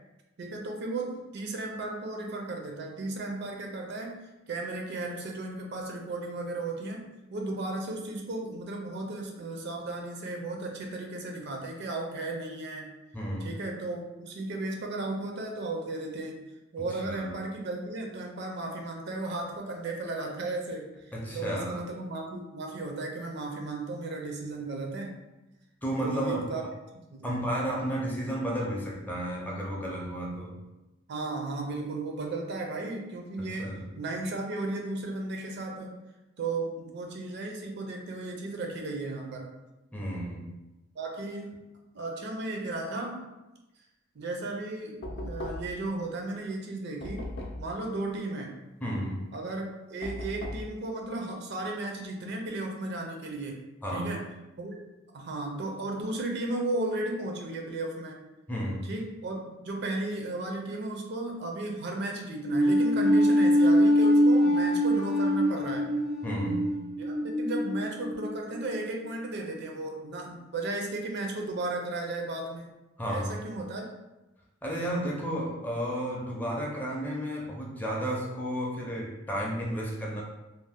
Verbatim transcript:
ठीक है, तो फिर वो तीसरे एम्पायर को रिफर कर देता है। तीसरा एम्पायर क्या करता है, कैमरे की हेल्प से जो इनके पास रिकॉर्डिंग वगैरह होती है वो दोबारा से उस चीज को मतलब बहुत सावधानी से बहुत अच्छे तरीके से दिखाते हैं कि आउट है नहीं है, ठीक है, तो उसी के बेस पर अगर आउट होता है तो आउट दे देते हैं, और अगर एम्पायर की गलती है तो एम्पायर माफी मांगता है, वो हाथ को कंधे पे लगाता है ऐसे, तो अच्छा। उसका मतलब माफी माफी होता है कि मैं माफी मांगता हूँ, मेरा डिसीजन गलत है। तो तो ये मतलब काफी अच्छी चीज़ है। अंपायर अपना डिसीजन बदल भी सकता है अगर वो गलत हुआ तो। हाँ हाँ बिल्कुल वो बदलता है भाई, क्योंकि ये अच्छा। नाइंसाफी हो रही है दूसरे बंदे के साथ, तो वो चीज है, इसी को देखते हुए ये चीज रखी गई है यहाँ पर। हम्म। बाकी अच्छा मैं ये कह रहा था, जैसा भी अ, ये जो होता है, मैंने ये चीज देखी, मान लो दो टीम है, हम्म। अगर ए, एक टीम को मतलब ह- सारे मैच जीतने हैं प्लेऑफ में जाने के लिए, ठीक है, हाँ। और- हाँ तो और दूसरी टीम है वो ऑलरेडी पहुंची हुई है प्लेऑफ में, हम्म। ठीक, और जो पहली वाली टीम है उसको अभी हर मैच जीतना है, लेकिन कंडीशन ऐसी आ गई कि उसको मैच को ड्रॉ करना पड़ रहा है हम्म। यार, लेकिन जब मैच को ड्रॉ करते हैं तो एक एक पॉइंट दे देते हैं वो ना, बजाय इसके कि मैच को दोबारा कराया जाए बाद में, ऐसा हाँ। क्यों होता है? अरे यार देखो, अ, दोबारा कराने में बहुत ज्यादा उसको फिर टाइम इन्वेस्ट करना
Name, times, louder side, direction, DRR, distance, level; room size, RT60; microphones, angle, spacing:
voice 1, 0.4-4.2 4.5-12.9 13.4-16.4 16.7-20.9 21.3-25.2 26.0-26.6 27.1-27.3 31.1-35.9 36.4-39.5 41.0-41.6 41.9-43.3 44.2-47.3 47.6-48.6 49.3-54.2 54.6-54.8 55.1-58.2 58.8-65.9 66.9-72.7 73.1-73.9, right 2 dB, 55° right, 1 dB, 0.4 m, -35 dB
voice 2, 13.1-13.6 17.1-17.3 21.1-21.9 25.8-26.6 27.2-30.6 33.4-33.9 39.9-40.5 48.8-49.3 53.8-54.2 58.5-58.9 66.2-66.9 73.0-73.4 74.6-80.2, equal, 10° left, -3 dB, 0.5 m, -32 dB
Knock, 45.0-45.9 47.0-47.8 50.0-50.7, left 1 dB, 65° left, 0.5 m, -37 dB
sound 1, 62.4-68.8, equal, 90° right, 0.9 m, -24 dB
2.6 x 2.0 x 3.4 m, 1.0 s
head